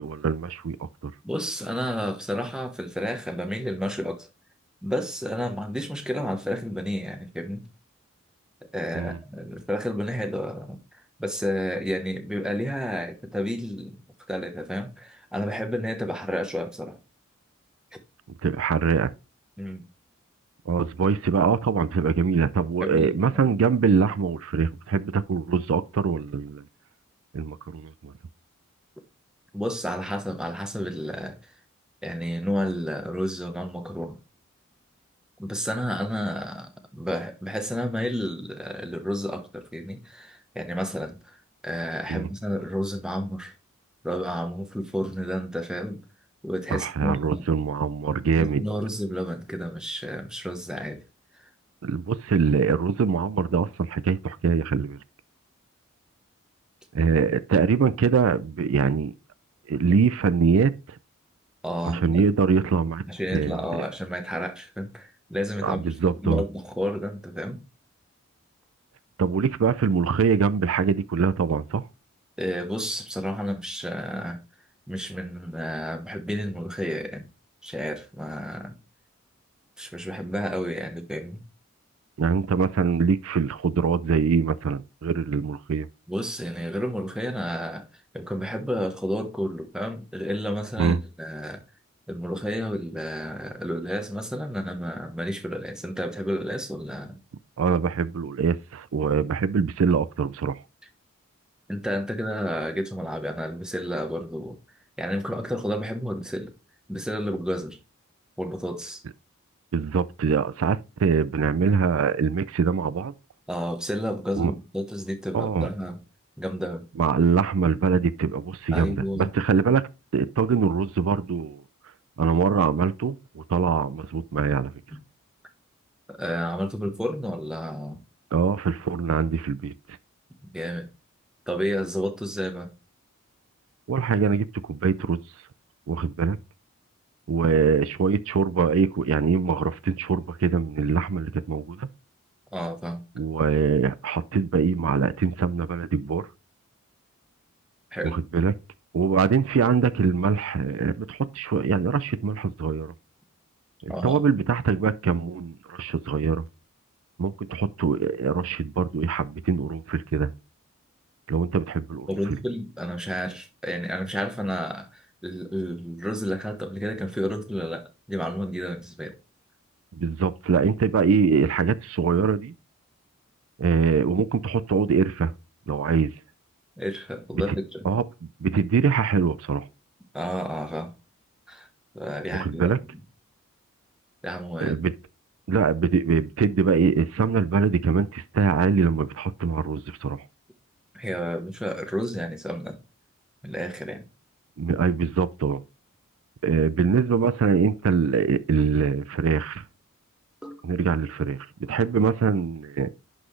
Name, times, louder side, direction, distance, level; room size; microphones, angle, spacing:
voice 1, 0.0-1.1 9.0-9.2 18.4-19.1 20.7-26.6 27.3-28.1 42.1-42.3 46.7-48.6 51.8-55.0 56.9-59.1 59.7-60.7 61.8-63.0 63.3-63.6 65.6-66.4 69.2-71.8 82.2-85.9 90.8-91.0 97.6-100.6 109.7-113.1 114.4-114.5 115.3-115.7 117.0-121.6 122.2-124.7 128.3-129.7 133.9-135.2 135.9-136.4 137.3-141.9 143.2-146.3 148.1-148.5 148.9-152.9 154.0-156.4 157.2-160.3 161.3-162.1 169.9-172.5 173.6-175.3 175.7-176.1 177.8-178.0 178.4-179.7 182.3-182.8 184.6-184.9 185.5-190.2 194.6-195.6 196.4-199.6 200.6-202.9, right 6 dB, 75° right, 0.4 m, -23 dB
voice 2, 1.2-4.3 4.8-7.6 8.7-14.0 14.3-17.0 19.6-19.8 22.8-23.2 29.5-31.5 32.0-34.1 35.4-41.4 41.6-43.5 44.0-46.0 46.4-47.4 48.4-51.0 51.4-51.5 61.6-62.2 63.1-65.8 66.2-67.6 72.4-74.4 74.9-77.3 77.6-78.7 79.8-81.4 86.1-87.9 88.1-91.6 92.1-97.2 101.7-104.6 105.0-106.5 106.9-107.8 108.4-109.0 113.5-116.0 116.4-116.9 118.7-119.3 124.9-125.0 126.1-128.0 130.4-130.9 131.5-132.7 142.5-143.0 147.9-148.2 153.9-154.2 162.1-169.1 176.8-177.9 180.1-180.9 181.5-181.7 181.9-182.7 184.2-184.7 190.9-192.8 193.4-194.1 200.4-200.6, equal, 5° right, 1.0 m, -31 dB
11.0 x 4.1 x 3.2 m
head